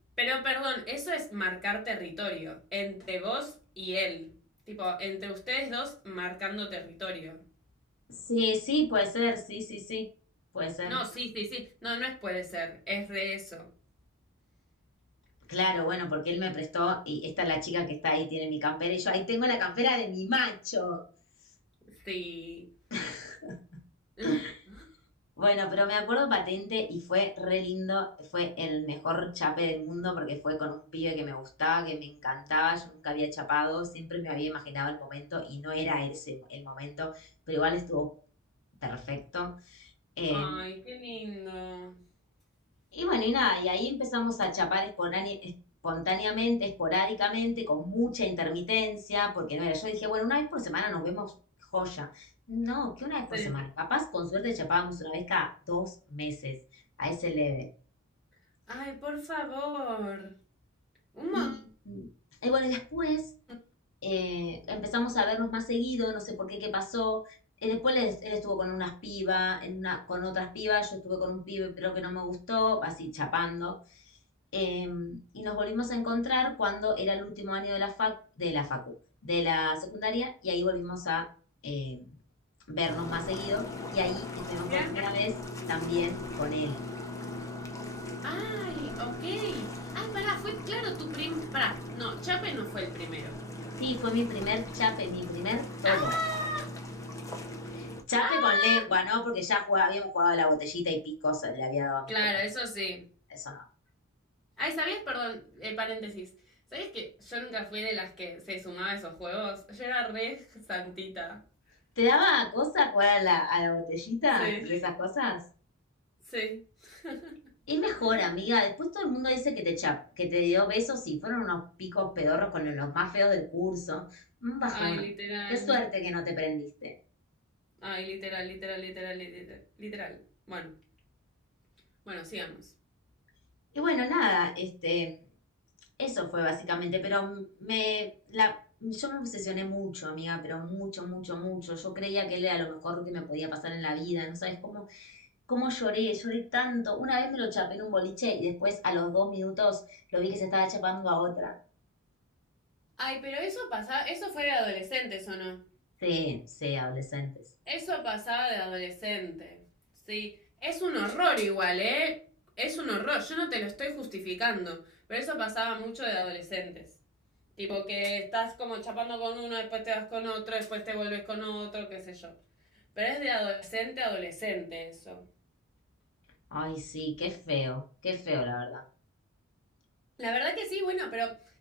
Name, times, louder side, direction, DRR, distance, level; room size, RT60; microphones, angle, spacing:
voice 1, 0.2-4.3 4.7-7.4 10.8-13.7 22.0-22.7 24.2-24.9 40.3-42.0 53.3-53.6 58.7-60.3 61.1-61.6 84.6-84.9 88.2-93.4 95.8-96.7 98.2-98.9 102.1-103.0 104.6-106.3 106.7-111.4 114.4-114.6 116.3-117.3 118.0-118.2 124.7-125.8 127.8-130.2 130.5-130.7 132.1-132.7 153.0-155.6 157.7-159.6 160.1-160.3 160.6-162.2 162.6-164.8 165.1-166.8 167.6-172.3 173.0-175.3 180.2-181.4, left 1 dB, ahead, -5 dB, 1.7 m, -34 dB
voice 2, 8.3-10.1 10.5-11.0 15.5-21.0 22.9-23.6 24.2-24.5 25.4-38.1 38.8-39.5 40.2-40.6 42.9-45.5 45.8-51.3 51.7-56.5 57.0-57.7 58.7-58.8 61.3-61.6 61.9-62.1 62.4-63.2 64.0-67.2 67.6-73.7 74.5-78.8 79.2-81.3 81.6-82.0 82.7-83.7 83.9-85.3 85.7-86.8 93.8-96.1 97.7-102.1 103.4-103.6 112.0-115.4 117.7-125.0 125.5-126.9 133.7-135.1 136.0-138.5 138.8-151.6 156.0-157.3 176.5-178.8, left 3 dB, 70° left, 0 dB, 0.9 m, -30 dB
sound 1, 82.9-98.0, left 2 dB, 15° left, 0.4 m, -39 dB
3.9 x 3.4 x 2.5 m, 0.36 s
head